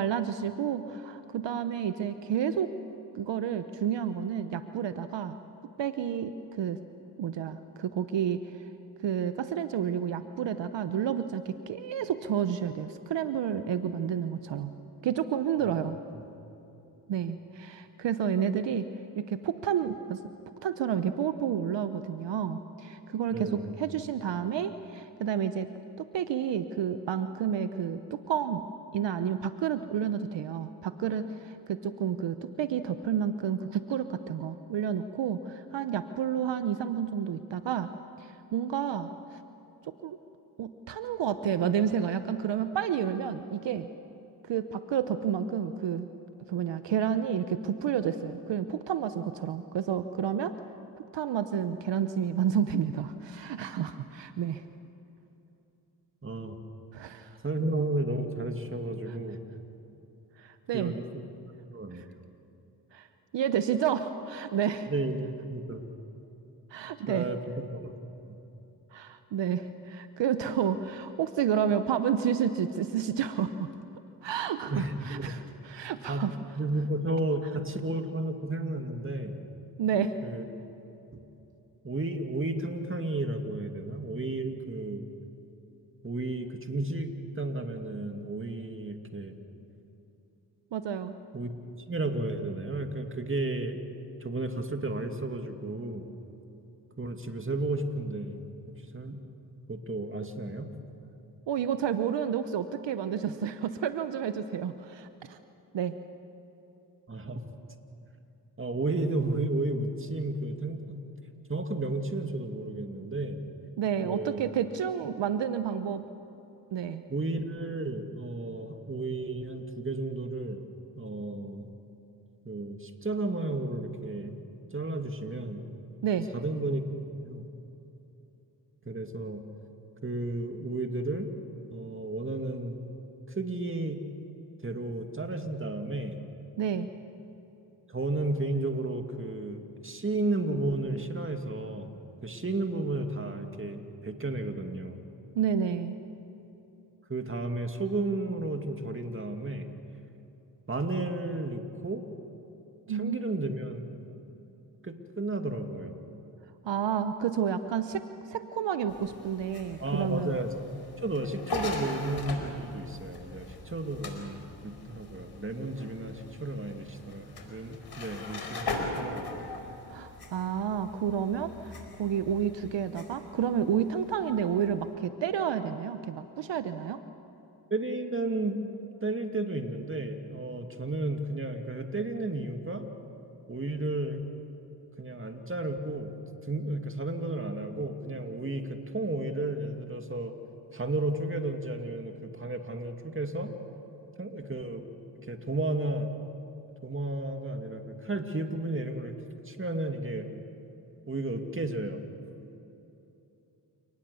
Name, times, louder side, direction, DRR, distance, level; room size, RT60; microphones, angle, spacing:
voice 1, 0.0-2.7 3.1-5.4 5.8-6.8 7.2-8.7 9.0-14.7 15.0-16.0 17.1-18.9 19.2-20.2 20.6-25.7 26.0-28.7 28.9-37.9 38.2-39.4 40.0-40.2 40.6-43.9 44.4-46.1 46.5-50.5 51.1-54.6 56.9-57.4 59.1-59.2 60.4-60.9 61.9-62.0 62.9-63.1 63.3-64.9 66.7-67.3 68.9-73.7 74.2-76.3 79.8-80.1 90.7-91.2 101.5-105.4 105.7-105.9 113.8-116.0 116.7-117.0 126.0-126.3 136.6-136.9 145.3-146.0 152.9-153.2 156.6-158.0 158.3-160.4 169.9-177.0, right 8 dB, 75° right, 10 dB, 0.9 m, -30 dB
voice 2, 23.3-23.8 56.2-56.6 57.4-59.4 60.7-61.1 61.7-62.0 64.9-65.9 67.1-67.9 68.3-68.4 74.7-75.4 76.1-76.2 76.6-79.4 80.2-80.4 81.1-81.2 81.8-85.0 86.0-89.4 91.3-91.5 91.9-93.8 94.2-96.1 97.0-98.5 98.9-99.2 99.7-100.7 107.1-107.4 108.6-111.0 111.5-113.4 114.0-114.4 117.1-120.6 121.0-121.7 122.5-124.4 124.7-125.7 126.3-126.8 127.2-127.4 128.9-129.4 130.0-131.3 131.7-132.8 133.4-134.0 134.6-136.2 137.9-141.9 142.2-145.0 147.1-149.7 150.7-152.0 152.9-154.1 154.8-155.9 159.8-160.5 161.0-169.5 177.7-178.6 179.0-182.9 183.5-184.2 185.0-186.1 186.5-190.3 190.7-193.5 194.2-194.9 195.3-196.1 196.8-199.1 199.5-200.3 201.1-202.0, right 2 dB, 30° right, 5 dB, 2.5 m, -33 dB
sound 1, 158.9-174.9, left 3 dB, 60° left, 4.7 m, -41 dB
29.0 x 19.5 x 7.0 m, 2.9 s
cardioid pair, 60°, 44 cm